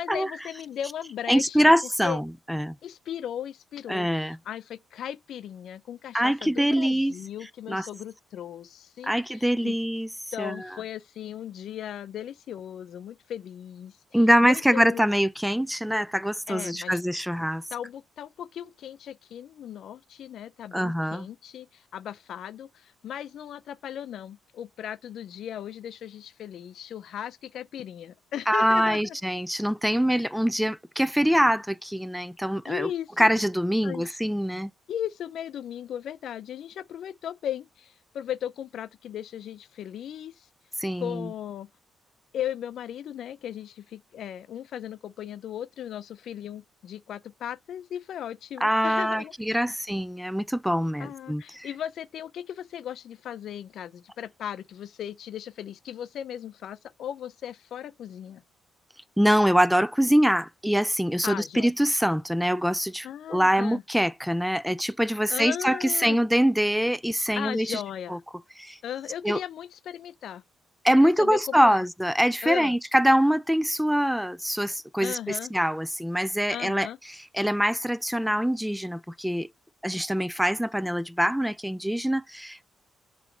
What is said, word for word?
Mas aí você me deu uma brecha. É inspiração. É. Inspirou, inspirou. É. Ai, foi caipirinha com cachaça. Ai, que delícia. Brasil, que meu Nossa. sogro trouxe. Ai, que delícia. Então, foi assim, um dia delicioso, muito feliz. Ainda mais muito que agora feliz. Tá meio quente, né? Tá gostoso é, de fazer churrasco. Tá um, tá um pouquinho quente aqui no norte, né? Tá bem uhum. quente, abafado, mas não atrapalhou, não. O prato do dia hoje deixou a gente feliz. Churrasco e caipirinha. Ai, gente, não tem um dia... Porque é feriado aqui, né? Então, isso, o cara de domingo, assim, né? Isso, meio domingo, é verdade. A gente aproveitou bem. Aproveitou com um prato que deixa a gente feliz. Sim. Com eu e meu marido, né? Que a gente fica é, um fazendo companhia do outro. E o nosso filhinho de quatro patas. E foi ótimo. Ah, que gracinha. É muito bom mesmo. Ah, e você tem... O que, que você gosta de fazer em casa? De preparo que você te deixa feliz? Que você mesmo faça? Ou você é fora a cozinha? Não, eu adoro cozinhar. E assim, eu sou ah, do Espírito já. Santo, né? Eu gosto de... Ah, lá é muqueca, né? É tipo a de vocês, ah, só que sem o dendê e sem ah, o leite joia. de coco. Ah, eu queria eu... muito experimentar. É muito gostosa, é diferente. Ah. Cada uma tem sua, sua coisa uh-huh. especial, assim. Mas é, uh-huh. ela, é, ela é mais tradicional indígena, porque a gente também faz na panela de barro, né? Que é indígena.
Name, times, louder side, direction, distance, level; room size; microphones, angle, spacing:
voice 1, 0.0-1.7 2.0-2.2 2.8-9.8 10.3-15.1 16.5-17.0 17.7-29.2 29.9-30.0 32.6-33.3 33.8-34.2 34.9-40.5 41.0-41.7 42.3-49.3 51.0-58.4 61.2-61.7 63.0-63.8 65.3-66.2 67.3-68.2 68.8-70.4 71.0-71.8 72.4-72.7 75.0-75.5 76.5-77.0, left 10 dB, 70° left, 0.5 m, -37 dB
voice 2, 1.3-2.8 3.9-4.4 6.1-7.1 7.7-7.9 9.0-10.1 10.4-10.6 14.1-17.6 20.7-21.2 28.5-32.9 33.2-34.7 40.8-41.2 48.6-51.7 59.2-67.8 68.6-68.8 69.2-69.4 70.8-76.9 77.4-79.5 79.8-82.6, equal, ahead, 0.3 m, -24 dB
7.0 x 3.1 x 5.8 m
cardioid pair, 90°, 0 cm